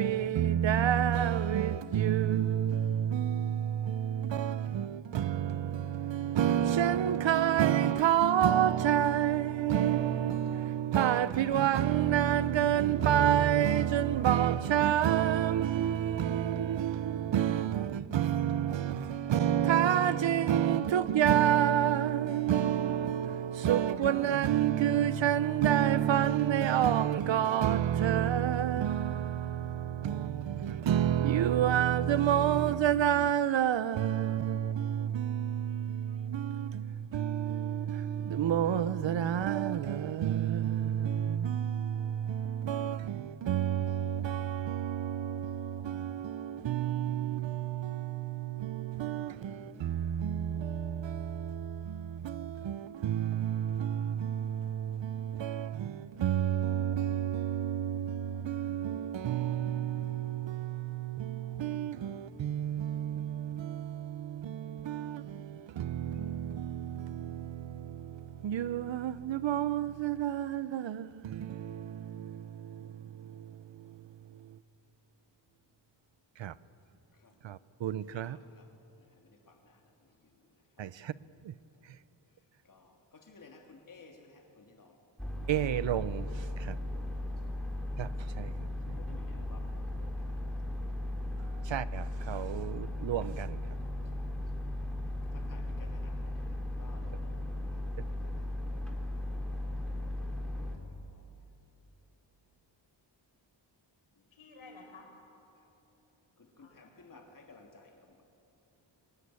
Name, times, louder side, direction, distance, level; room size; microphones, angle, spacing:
voice 1, 0.0-74.6 76.4-76.5 77.4-78.4 80.8-81.1 81.4-81.5 85.5-86.8 88.0-89.0 91.4-93.6, right 10 dB, 75° right, 0.8 m, -29 dB
voice 2, 78.2-78.7 79.0-80.4 80.8-80.9 82.6-85.0 85.2-85.4 86.8-87.5 89.0-90.8 95.3-97.8 98.1-99.0 100.2-100.3 101.1-101.2 104.2-104.3 106.4-108.2, left 3 dB, 45° left, 3.3 m, -57 dB
sound 1, 85.2-100.8, left 1 dB, ahead, 3.4 m, -36 dB
voice 3, 104.3-105.4 106.6-106.9, left 3 dB, 85° left, 5.3 m, -53 dB
25.0 x 20.5 x 9.9 m
wide cardioid pair, 120°, 45 cm